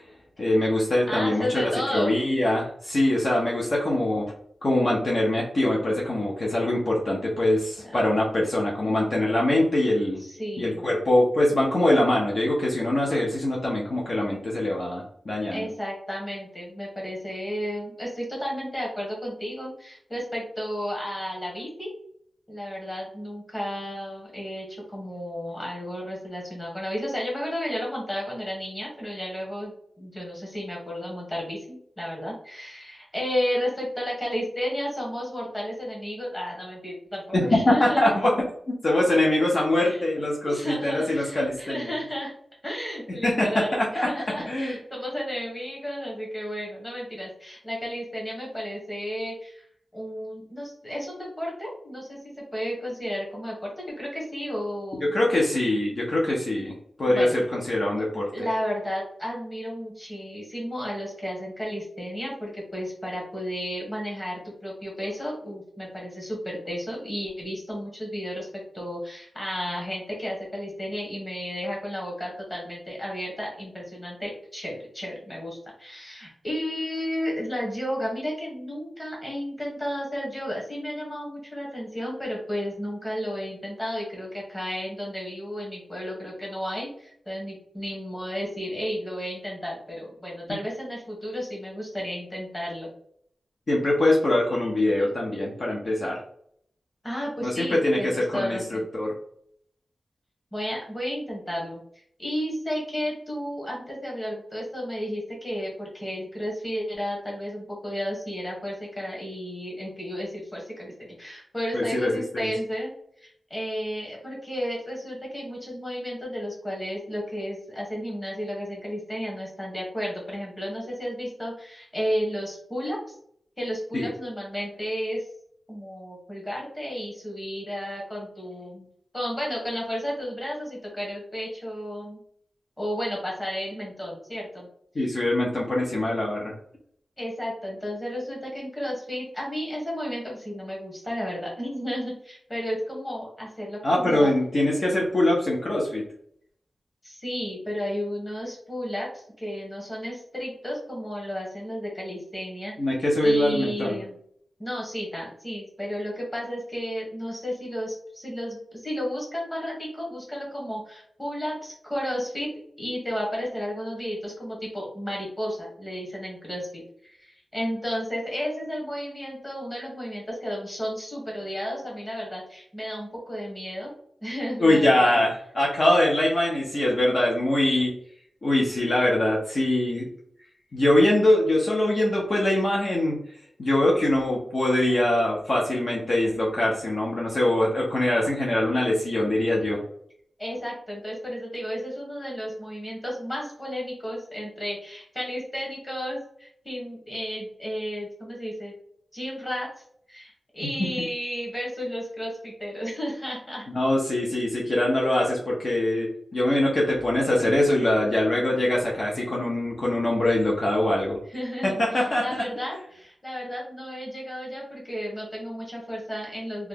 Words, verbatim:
Eh, me gusta Ah, también haces mucho de la todo. ciclovía. Sí, o sea, me gusta como, como mantenerme activo. Me parece como que es algo importante pues para Claro. una persona, como mantener la mente y el, y el Sí, cuerpo pues van como de la mano. Yo digo que si uno no hace ejercicio, uno también como que la mente se le va dañando. exactamente. Me parece, estoy totalmente de acuerdo contigo respecto a la bici. La verdad, nunca he hecho como algo relacionado con la bici. O sea, yo me acuerdo que yo lo montaba cuando era niña, pero ya luego yo no sé si me acuerdo de montar bici, la verdad. Eh, respecto a la calistenia, somos mortales enemigos. Ah, no, mentira, tampoco. Somos enemigos a muerte, los crossfiteros y los calisténicos. Literal. Somos enemigos, así que bueno, no mentiras. La calistenia me parece un, no, s- es un deporte, no sé si se puede considerar como deporte, yo creo que sí, o Yo creo que sí, yo creo que sí. Podría bueno, ser considerado un deporte. la verdad admiro muchísimo a los que hacen calistenia porque pues para poder manejar tu propio peso, uf, me parece súper teso y he visto muchos videos respecto a gente que hace calistenia y me deja con la boca totalmente abierta, impresionante, chévere, chévere, me gusta. Y la yoga, mira que nunca he intentado hacer yoga. Sí me ha llamado mucho la atención, pero pues nunca lo he intentado y creo que acá en donde vivo, en mi pueblo, creo que no hay. Entonces ni, ni modo de decir, hey, lo voy a intentar. Pero bueno, tal vez en el futuro sí me gustaría intentarlo. Siempre puedes probar con un video también para empezar. Ah, pues No siempre sí, tiene que ser tienes con toda un razón. instructor. Voy a, voy a intentarlo. Y sé que tú, antes de hablar de todo esto, me dijiste que porque el CrossFit era tal vez un poco odiado si era fuerza y, cara y eh, que iba a decir fuerza y calistenia, fuerza Pues y y resistencia. resistencia, eh, porque resulta que hay muchos movimientos de los cuales lo que es hacen gimnasia y lo que hacen calistenia no están de acuerdo. Por ejemplo, no sé si has visto eh, los pull-ups, que los Sí, pull-ups normalmente es como colgarte y subir ah, con tu, con, bueno, con la fuerza de tus brazos y tocar el pecho o bueno, pasar el mentón, ¿cierto? y subir el mentón por encima de la barra. Exacto, entonces resulta que en CrossFit, a mí ese movimiento sí no me gusta, la verdad, pero es como hacerlo Ah, pero como, en- tienes que hacer pull-ups en CrossFit. sí, pero hay unos pull-ups que no son estrictos como lo hacen los de calistenia No hay que subirlo al y mentón. no, sí, ta- sí, pero lo que pasa es que no sé si los, si los, si lo buscas más ratico, búscalo como pull-ups CrossFit y te va a aparecer algunos videitos como tipo mariposa, le dicen en CrossFit. Entonces, ese es el movimiento, uno de los movimientos que son súper odiados. A mí, la verdad, me da un poco de miedo, Uy, la verdad. ya acabo de ver la imagen y sí, es verdad, es muy... Uy, sí, la verdad, sí. Yo viendo, yo solo viendo pues la imagen, yo veo que uno podría fácilmente dislocarse un hombro, no sé, o, o considerarse en general una lesión, diría yo. Exacto, entonces por eso te digo, ese es uno de los movimientos más polémicos entre calisténicos, gim- eh, eh, ¿cómo se dice? Gym rats y versus los crossfiteros. No, sí, sí, siquiera no lo haces porque yo me imagino que te pones a hacer eso y la- ya luego llegas acá así con un, con un hombro dislocado o algo. La verdad, la verdad no he llegado ya porque no tengo mucha fuerza en los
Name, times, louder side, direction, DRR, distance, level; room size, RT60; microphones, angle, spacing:
voice 1, 0.4-4.2 4.6-10.2 10.6-15.7 37.3-38.3 38.7-41.9 43.2-44.1 44.4-44.8 55.0-56.7 57.0-58.3 93.7-96.2 97.4-99.1 111.7-112.5 123.9-124.1 134.9-136.5 143.8-146.0 152.8-154.0 174.6-177.9 178.4-180.1 180.7-183.2 183.6-189.8 203.7-211.2 211.6-212.5, left 1 dB, 50° left, -3 dB, 0.7 m, -23 dB
voice 2, 1.1-2.1 7.8-8.0 10.2-10.8 15.5-21.9 22.5-38.1 39.8-40.0 40.4-42.3 42.6-49.6 49.9-55.2 57.1-57.4 58.3-92.9 97.0-98.9 100.5-101.8 102.2-112.9 113.2-123.0 123.6-125.2 125.7-128.9 129.1-132.2 132.8-134.7 137.2-144.3 147.0-152.7 153.2-154.1 154.6-162.5 162.8-173.9 174.2-175.1 190.4-198.7 199.1-199.7 200.1-203.7 211.3-216.7, equal, 15° left, -2 dB, 1.3 m, -33 dB
3.1 x 2.3 x 3.5 m, 0.66 s
wide cardioid pair, 120°, 0 cm